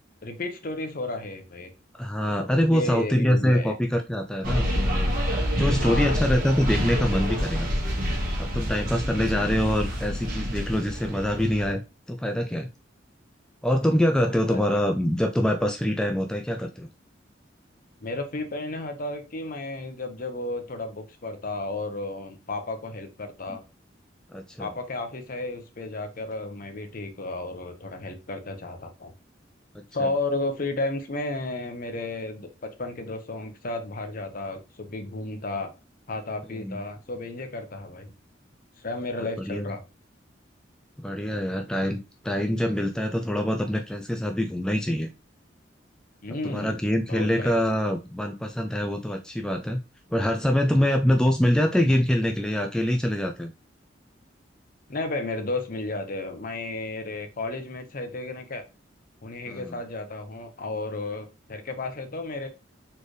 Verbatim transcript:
Repeat stories हो रहा है भाई। हाँ, अरे वो साउथ इंडिया से उसके कॉपी करके आता है ना, तो जो स्टोरी अच्छा रहता है तो देखने का मन भी करेगा। अब तुम टाइम पास करने जा रहे हो और ऐसी चीज देख लो जिससे मजा भी नहीं आए, तो फायदा क्या है। और तुम क्या करते हो, तुम्हारा जब तुम्हारे पास फ्री टाइम होता है क्या करते हो? मेरा फ्री पहले था कि मैं जब जब थोड़ा बुक्स पढ़ता और पापा को हेल्प करता। अच्छा। पापा के ऑफिस है उस पे जाकर मैं भी ठीक और थोड़ा हेल्प करना चाहता था। तो अच्छा। और फ्री टाइम्स में मेरे दो- बचपन के दोस्तों के साथ बाहर जाता, सुबह घूमता, खाता हम्म। पीता, सब एंजॉय करता है भाई। इस टाइम मेरा बहुत लाइफ चल बढ़िया। रहा। बढ़िया है यार, टाइम टाइम जब मिलता है तो थोड़ा बहुत अपने फ्रेंड्स के साथ भी घूमना ही चाहिए। अब तुम्हारा गेम हम्म और खेलने का फ्रेंड्स। मनपसंद है वो तो अच्छी बात है। पर हर समय तुम्हें अपने दोस्त मिल जाते हैं गेम खेलने के लिए या अकेले ही चले जाते हो? नहीं भाई, मेरे दोस्त मिल जाते हैं। मैं मेरे कॉलेज मेट्स है थे ना क्या, उन्हीं के हाँ। साथ जाता हूँ। और घर के पास है तो मेरे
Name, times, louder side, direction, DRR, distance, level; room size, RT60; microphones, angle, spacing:
voice 1, 0.2-1.7 2.7-3.8 5.8-6.3 9.1-9.5 14.3-14.8 18.0-23.6 24.6-29.1 29.9-35.7 36.1-38.1 38.8-39.8 46.2-46.8 47.1-47.5 54.9-58.6 59.2-62.5, left 2 dB, 45° left, 6 dB, 0.8 m, -33 dB
voice 2, 1.9-5.1 5.6-7.7 8.4-11.8 12.1-12.7 13.6-16.9 24.3-24.7 30.0-30.1 36.5-36.8 39.4-39.7 41.0-45.1 46.4-49.8 50.1-53.5 59.5-59.8, equal, 5° left, 4 dB, 0.3 m, -25 dB
sound 1, 4.4-11.7, equal, 50° right, 1.5 m, -27 dB
4.3 x 3.3 x 3.1 m, 0.28 s
head